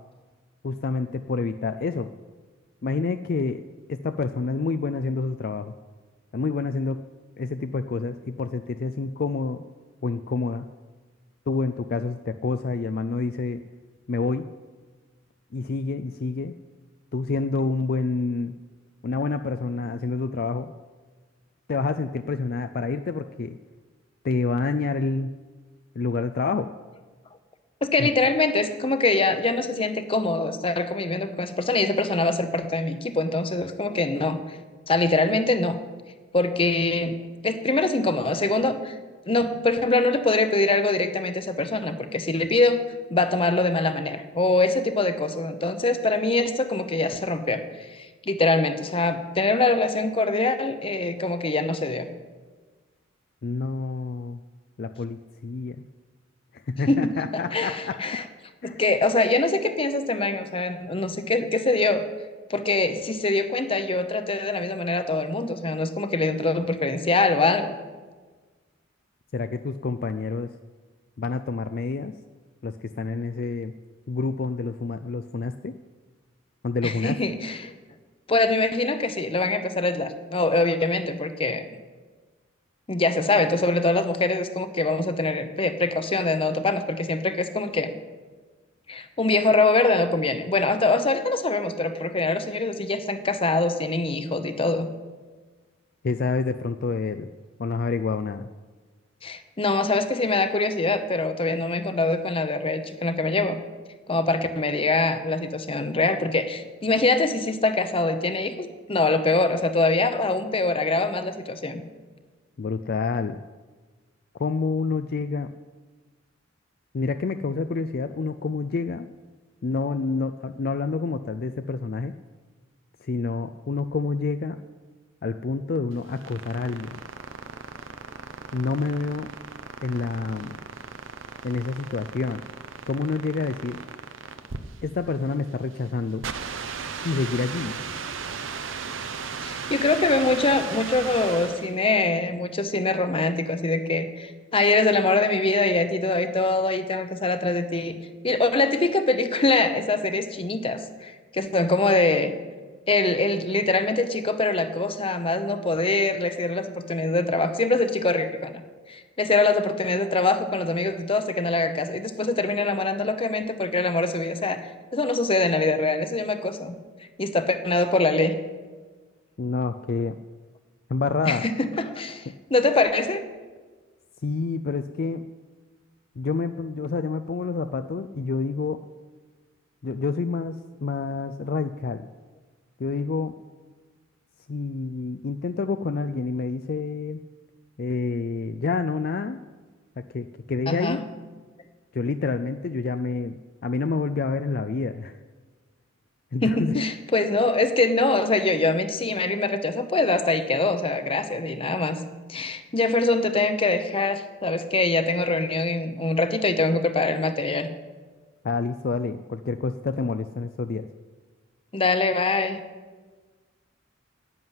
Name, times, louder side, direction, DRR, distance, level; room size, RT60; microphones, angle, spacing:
voice 1, 0.6-2.1 2.8-3.6 3.9-5.7 6.3-7.0 7.4-9.6 10.0-10.7 11.5-13.6 14.1-14.5 15.5-16.6 17.1-18.5 19.0-20.7 21.7-23.6 24.2-25.4 26.0-26.7 28.0-28.1 53.4-54.4 54.8-55.9 56.5-58.0 58.6-58.8 69.3-70.5 71.2-72.2 72.6-73.7 74.1-75.7 76.6-77.2 96.0-97.3 97.6-98.5 112.6-113.4 114.4-115.5 116.9-119.1 119.6-122.1 123.0-124.6 125.2-127.0 128.5-129.3 129.8-130.6 131.4-132.4 132.9-133.8 134.8-136.3 137.0-137.8 169.4-170.2 170.9-171.5 172.3-172.4 174.2-175.2 176.2-178.8 179.8-182.1 182.8-183.3 184.5-187.2 187.8-189.4 190.0-191.0 191.9-195.2 196.3-196.8 208.4-210.9, left 4 dB, 50° left, 10 dB, 0.4 m, -28 dB
voice 2, 27.8-34.6 34.9-35.8 36.3-37.2 37.4-38.9 39.3-42.8 43.1-52.1 56.9-58.2 58.6-62.0 62.5-67.8 76.8-77.7 78.3-81.6 82.9-87.9 88.9-94.9 99.2-103.6 104.1-111.8 139.4-148.0 148.2-152.3 152.9-158.6 158.9-166.8 167.2-168.4 171.3-173.2 190.7-191.0 196.4-202.0 202.3-207.7 211.7-212.6, left 3 dB, 30° left, 10 dB, 0.8 m, -23 dB
sound 1, 125.9-141.8, right 5 dB, 80° right, 0.9 m, -36 dB
11.0 x 9.5 x 7.3 m, 1.4 s
head